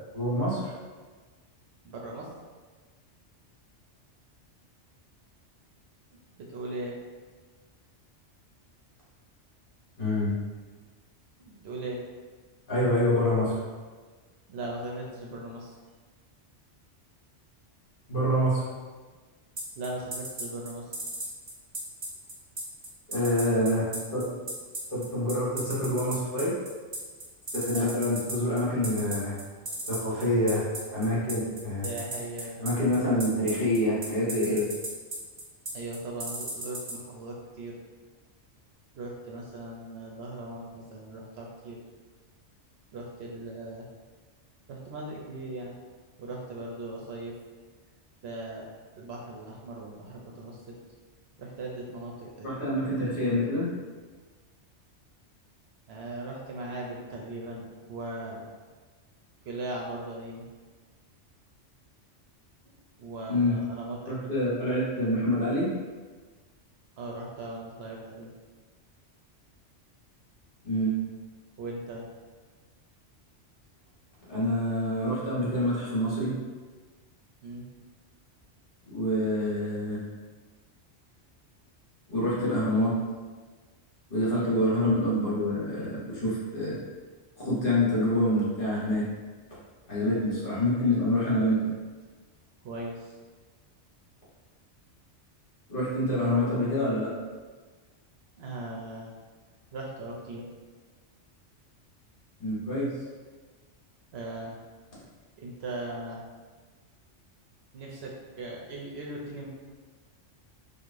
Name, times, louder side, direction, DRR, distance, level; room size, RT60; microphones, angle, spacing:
voice 1, 0.1-0.7 10.0-10.3 12.7-13.6 18.1-18.6 23.1-24.2 24.9-26.5 27.5-29.3 29.9-30.6 30.9-31.9 32.6-34.7 52.4-53.7 63.3-63.6 64.1-65.7 70.6-70.9 74.3-76.4 78.8-80.0 82.1-83.0 84.1-86.8 87.4-89.0 89.9-91.7 95.7-97.1 102.4-102.9, left 1 dB, 50° left, -8 dB, 1.2 m, -26 dB
voice 2, 1.8-2.3 6.1-7.0 11.4-12.0 14.5-15.8 19.7-20.9 27.7-27.9 31.8-32.6 35.7-37.8 38.9-41.8 42.9-43.9 44.7-45.7 46.2-47.4 48.2-48.7 49.0-50.8 51.4-52.6 55.9-58.4 59.4-60.4 63.0-64.1 67.0-68.3 71.6-72.0 77.4-77.7 84.4-84.6 92.6-93.2 98.4-99.1 99.7-100.4 104.1-104.6 105.4-106.2 107.7-109.5, right 2 dB, 65° right, -2 dB, 0.8 m, -39 dB
sound 1, 19.6-36.9, right 2 dB, 35° right, 0.9 m, -35 dB
4.6 x 2.4 x 2.5 m, 1.4 s
omnidirectional pair, 1.2 m